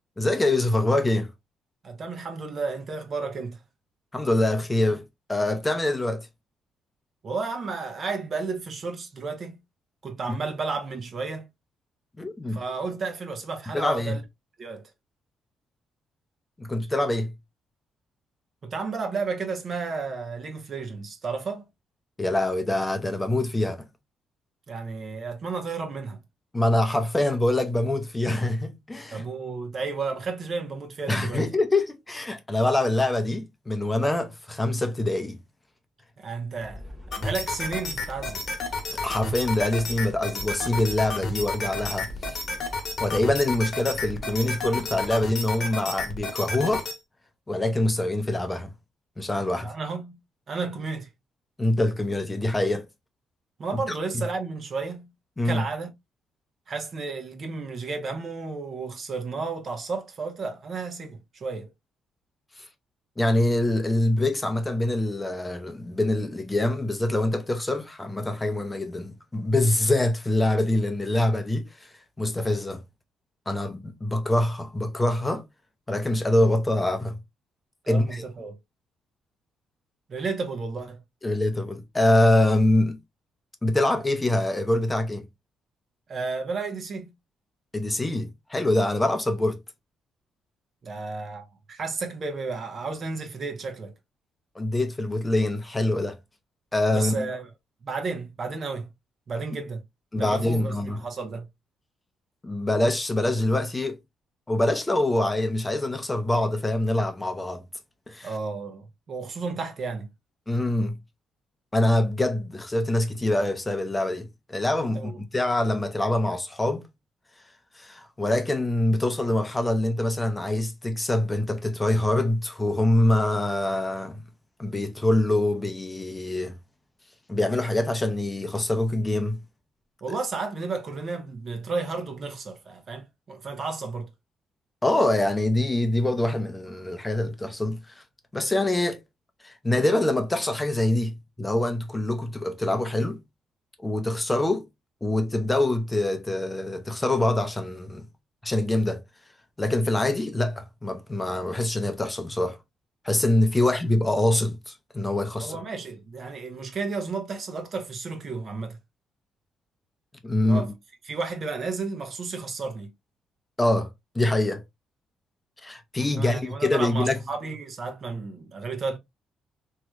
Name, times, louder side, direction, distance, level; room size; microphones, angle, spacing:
voice 1, 0.2-1.3 4.1-5.0 5.3-6.3 12.2-12.6 13.7-14.2 16.6-17.3 22.2-23.8 26.5-29.2 31.1-35.4 38.9-42.4 43.0-46.9 47.5-48.7 49.2-49.7 51.6-52.9 55.4-55.6 62.6-62.7 63.2-71.9 72.2-72.8 73.5-75.4 75.9-77.2 77.9-78.2 81.2-83.0 83.6-85.3 87.7-89.6 94.5-96.2 96.7-97.3 100.1-101.0 102.4-104.0 104.5-107.6 108.1-108.3 110.5-111.0 111.7-116.9 117.7-124.2 124.6-126.6 127.3-129.4 134.8-138.0 138.3-139.0 139.4-143.2 143.8-144.7 145.0-148.0 148.4-149.0 149.6-152.6 153.0-155.6 160.2-160.7 163.6-163.9 164.1-164.6 165.6-167.2, left 1 dB, 15° left, 0.7 m, -25 dB
voice 2, 1.8-3.6 7.2-9.6 10.0-11.5 12.5-14.2 14.6-14.9 18.6-21.7 24.7-26.2 29.1-31.4 36.2-36.8 37.1-38.4 49.6-50.2 50.5-51.1 53.6-55.1 55.4-55.9 56.7-61.7 77.8-78.6 80.1-81.0 86.1-87.1 90.8-93.9 96.9-97.5 97.8-98.9 99.3-99.8 100.1-101.5 108.2-110.1 114.9-115.2 130.0-134.1 155.4-158.8 160.4-160.7 161.0-162.9 166.1-169.0, right 4 dB, 50° right, 1.0 m, -32 dB
sound 1, 36.6-45.3, left 1 dB, 15° right, 1.4 m, -43 dB
sound 2, 37.1-47.0, left 3 dB, 50° left, 1.1 m, -32 dB
3.1 x 3.0 x 2.4 m
cardioid pair, 90°, 0 cm